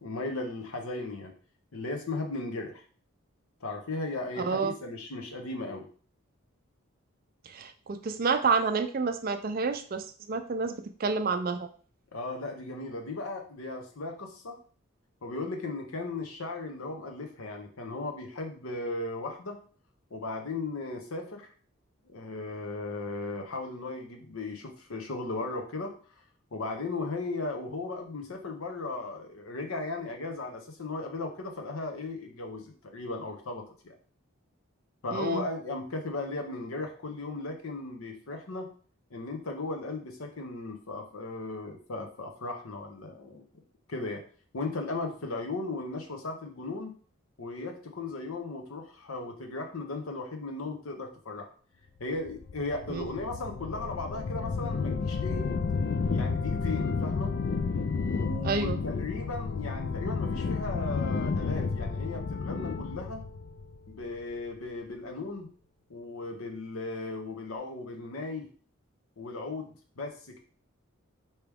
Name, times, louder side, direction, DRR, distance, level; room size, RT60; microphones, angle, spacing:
voice 1, 0.0-1.3 1.7-2.8 3.6-5.9 12.1-14.6 15.2-19.6 20.1-21.5 22.1-25.9 26.5-34.0 35.0-38.7 39.1-43.4 43.9-44.2 44.5-46.9 47.4-51.5 52.0-55.5 56.1-57.4 58.1-63.2 63.9-65.5 65.9-68.5 69.2-70.4, left 3 dB, 80° left, 4 dB, 0.9 m, -36 dB
voice 2, 4.4-4.7 7.5-11.7 35.1-35.4 52.9-53.1 58.4-58.8, right 4 dB, 45° right, 9 dB, 0.4 m, -29 dB
sound 1, 52.3-64.3, left 4 dB, 55° left, 0.3 m, -31 dB
4.7 x 3.0 x 3.4 m, 0.42 s
head